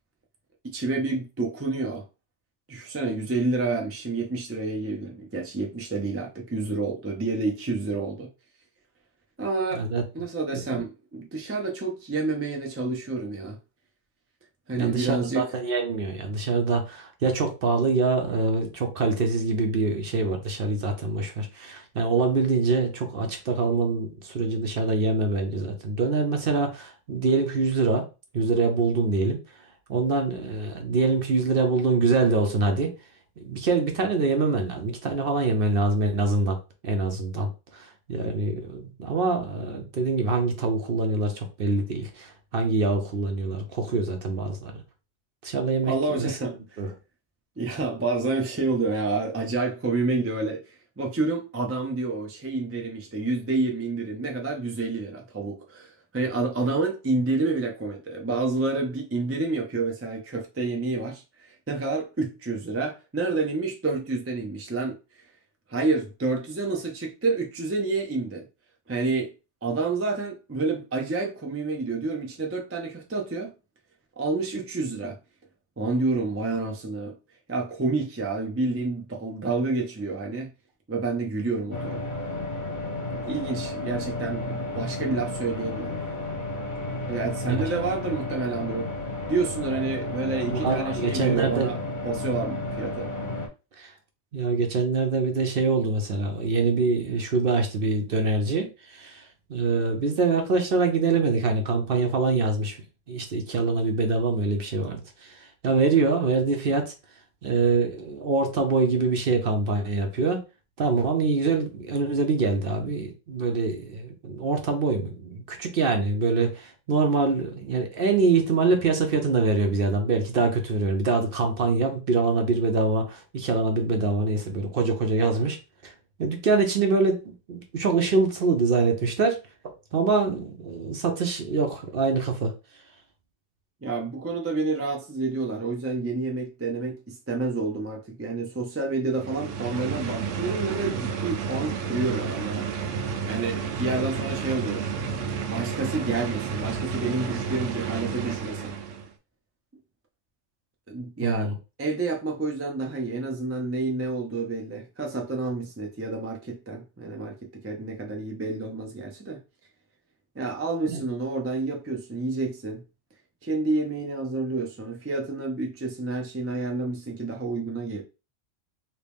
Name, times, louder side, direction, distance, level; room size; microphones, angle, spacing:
voice 1, 0.6-2.0 2.7-8.3 9.4-9.8 10.1-13.6 14.7-15.5 45.8-46.8 47.6-65.0 65.7-68.4 68.9-69.3 69.6-73.5 74.2-75.2 75.8-77.2 77.5-80.5 80.9-82.0 83.1-86.0 87.1-88.9 89.3-91.8 92.0-93.1 133.8-142.7 143.3-144.9 145.5-148.7 150.9-151.5 151.8-159.4 160.3-162.8 163.4-168.0, right 3 dB, 20° right, 0.4 m, -29 dB
voice 2, 9.7-10.0 10.5-10.8 14.8-28.1 28.3-29.4 29.9-32.9 33.4-36.6 36.8-44.8 45.4-46.4 46.8-46.9 87.5-87.6 90.5-91.7 93.8-93.9 94.3-106.9 107.4-110.4 110.8-125.6 125.8-125.9 126.2-129.4 129.9-132.5 151.2-151.5 160.9-161.0, right 3 dB, 55° right, 0.8 m, -24 dB
sound 1, 81.7-93.5, left 2 dB, 45° left, 0.9 m, -32 dB
sound 2, 139.1-149.1, right 6 dB, 80° right, 0.9 m, -31 dB
2.9 x 2.9 x 3.4 m
omnidirectional pair, 1.3 m